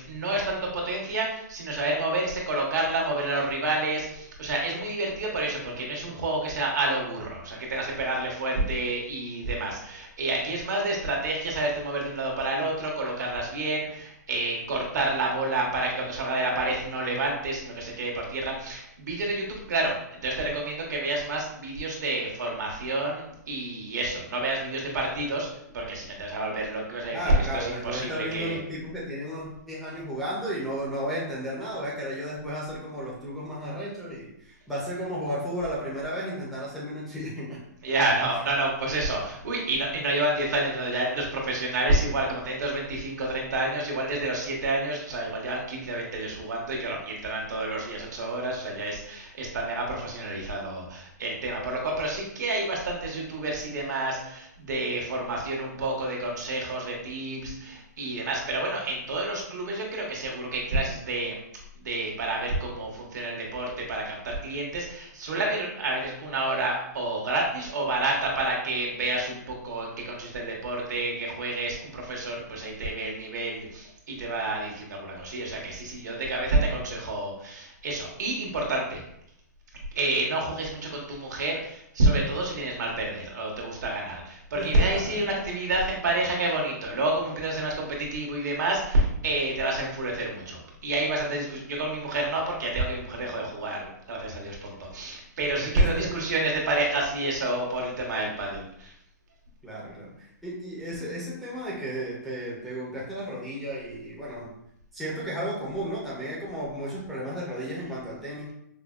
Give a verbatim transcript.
no es tanto potencia, sino saber moverse, colocarla, mover a los rivales. O sea, es muy divertido por eso, porque no es un juego que sea a lo burro, o sea, que tengas que pegarle fuerte y demás. Eh, aquí es más de estrategia, saberte mover de un lado para el otro, colocarlas bien, eh, cortar la bola para que cuando salga de la pared no levante, sino que se quede por tierra. Vídeos de YouTube, claro, entonces te recomiendo que veas más vídeos de formación y eso, no veas vídeos de partidos, porque si no te vas a volver loco, o sea, ah, esto claro, es imposible que... un tipo que tiene unos diez años jugando y no, no voy a entender nada, voy a querer yo después hacer como los trucos más arrechos y va a ser como jugar fútbol a la primera vez e intentar hacerme una chilena. Ya, no, no, no, pues eso. Uy, y no, y no llevan diez años, no, ya los profesionales igual, como tienen veinticinco, treinta años, igual desde los siete años, o sea, igual llevan quince, veinte años jugando y claro, y entran todos los días ocho horas, o sea, ya es, está mega profesionalizado el tema. Por lo cual, pero sí que hay bastantes youtubers y demás de formación un poco, de consejos, de tips y demás, pero bueno, en todos los clubes yo creo que seguro que hay clases de... De, para ver cómo funciona el deporte, para captar clientes. Suele haber a veces una hora o gratis o barata para que veas un poco en qué consiste el deporte, que juegues, un profesor pues ahí te ve el nivel y te va diciendo alguna cosilla. O sea que sí, sí, yo de cabeza te aconsejo eso. Y importante, eh, no juegues mucho con tu mujer, sobre todo si tienes mal perder o te gusta ganar. Porque idea es ir a una actividad en pareja, que bonito. Luego como empiezas a ser más competitivo y demás, eh, te vas a enfurecer mucho. Y hay bastantes discusiones. Yo con mi mujer no, porque ya tengo que mi mujer dejó de jugar, gracias a Dios, tonto. Pero sí que no discusiones de parejas y eso por el tema del pádel. Claro, claro. Y, y ese, ese tema de que te, te golpeaste la rodilla y bueno, siento que es algo común, ¿no? También hay como muchos problemas de rodillas en cuanto al tenis.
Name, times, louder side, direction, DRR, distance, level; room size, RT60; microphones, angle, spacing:
voice 1, 0.0-25.5 25.7-28.6 37.8-61.4 61.8-79.0 79.9-98.9, right 2 dB, 70° right, -1 dB, 1.0 m, -29 dB
voice 2, 27.1-37.6 84.6-85.4 95.6-96.1 99.6-104.5 104.9-108.5, equal, ahead, -8 dB, 0.4 m, -34 dB
4.8 x 2.1 x 2.3 m, 0.77 s
hypercardioid pair, 170°, 10 cm